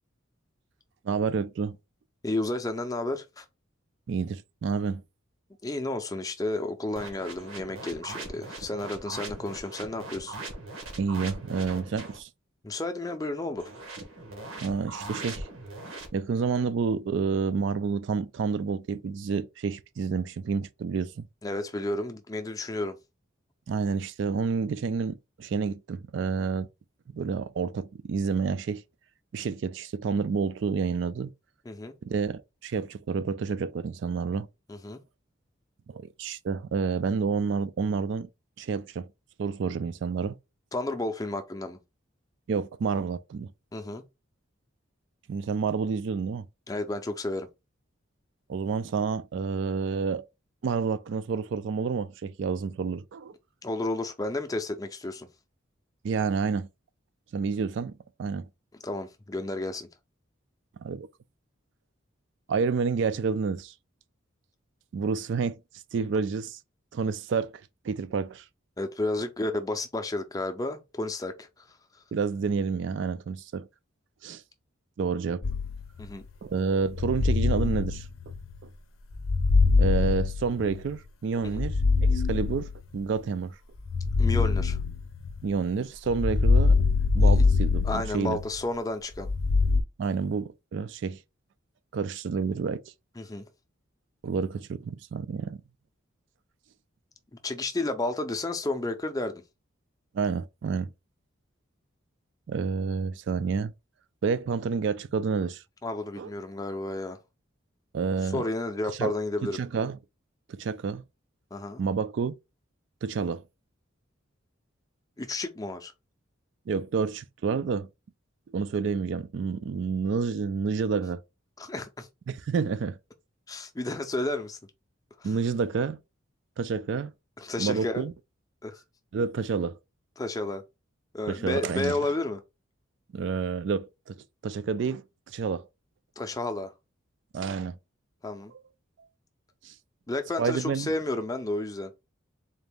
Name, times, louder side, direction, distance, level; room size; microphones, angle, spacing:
voice 1, 1.0-1.8 4.1-5.0 11.0-12.3 14.6-15.5 16.1-21.2 23.7-26.7 27.1-28.8 29.3-31.3 32.0-34.5 35.9-38.3 38.6-39.1 39.4-40.4 42.5-43.5 45.3-46.5 48.5-50.2 50.6-53.4 56.0-56.7 57.3-57.9 58.2-58.5 60.8-61.1 62.5-63.7 64.9-65.6 65.9-66.6 66.9-68.4 72.1-73.7 74.2-74.4 75.0-75.5 76.4-78.3 79.8-81.8 82.0-83.6 85.4-86.8 87.1-88.4 90.0-91.2 91.9-92.8 94.2-95.6 100.1-100.9 102.5-103.7 104.2-105.6 106.2-106.3 107.9-108.4 109.0-109.1 109.4-110.0 110.5-111.0 111.8-112.3 113.0-113.4 116.7-117.9 118.5-121.2 122.3-123.0 125.2-126.0 126.6-127.1 127.6-128.1 129.1-129.8 131.3-132.0 133.1-134.2 134.4-135.6 137.3-137.8 139.6-139.7 140.4-140.9, right 5 dB, 60° right, 0.3 m, -29 dB
voice 2, 2.2-3.4 5.6-10.4 12.6-13.7 21.4-23.0 31.7-32.0 34.7-35.0 40.7-41.8 43.7-44.0 46.7-47.5 53.6-55.3 58.8-59.9 66.0-66.1 68.8-71.5 76.0-76.2 81.4-81.6 84.2-84.8 87.2-87.4 87.8-89.3 93.2-93.5 97.4-99.4 105.8-107.2 108.2-109.6 111.5-111.8 115.2-115.9 121.6-122.1 123.5-124.6 125.2-125.3 127.4-128.0 128.6-128.8 130.2-130.6 131.1-132.4 136.2-136.7 138.2-138.5 140.1-141.9, left 2 dB, 15° left, 0.5 m, -32 dB
sound 1, 6.9-12.2 13.6-16.1, right 2 dB, 90° right, 1.4 m, -40 dB
sound 2, 75.4-76.1 76.9-78.6 79.2-81.0 81.5-83.1 83.9-85.5 86.1-88.6 89.2-89.8, left 4 dB, 85° left, 0.6 m, -24 dB
3.9 x 2.6 x 3.4 m
head